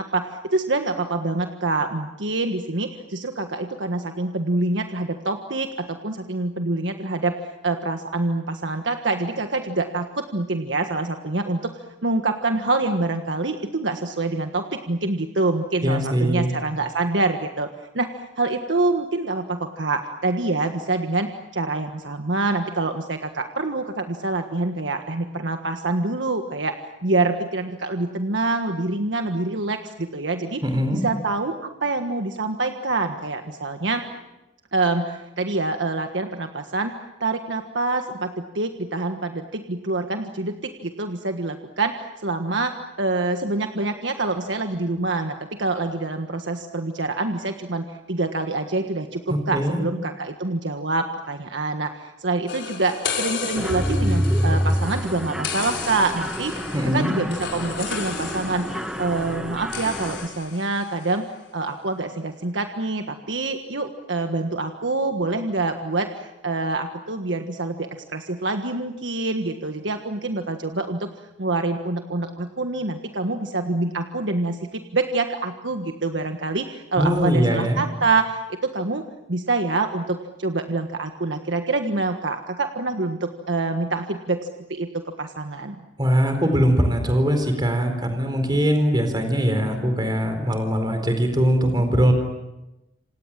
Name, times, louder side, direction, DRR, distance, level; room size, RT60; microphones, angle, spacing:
voice 1, 0.0-7.4 7.6-11.7 12.0-17.7 17.9-30.6 30.9-34.0 34.7-36.9 37.2-56.6 56.9-58.7 59.0-61.2 61.5-71.1 71.4-79.0 79.3-84.4 84.7-85.8, right 3 dB, 80° right, 6 dB, 1.5 m, -26 dB
voice 2, 15.8-16.5 30.6-31.0 49.3-49.8 56.7-57.1 77.0-77.8 86.0-92.1, equal, 25° right, 6 dB, 4.3 m, -21 dB
sound 1, 52.5-61.2, left 6 dB, 70° left, 5.4 m, -34 dB
Mechanisms, 53.6-60.3, equal, 5° right, 1.6 m, -27 dB
27.5 x 27.0 x 7.6 m, 0.98 s
head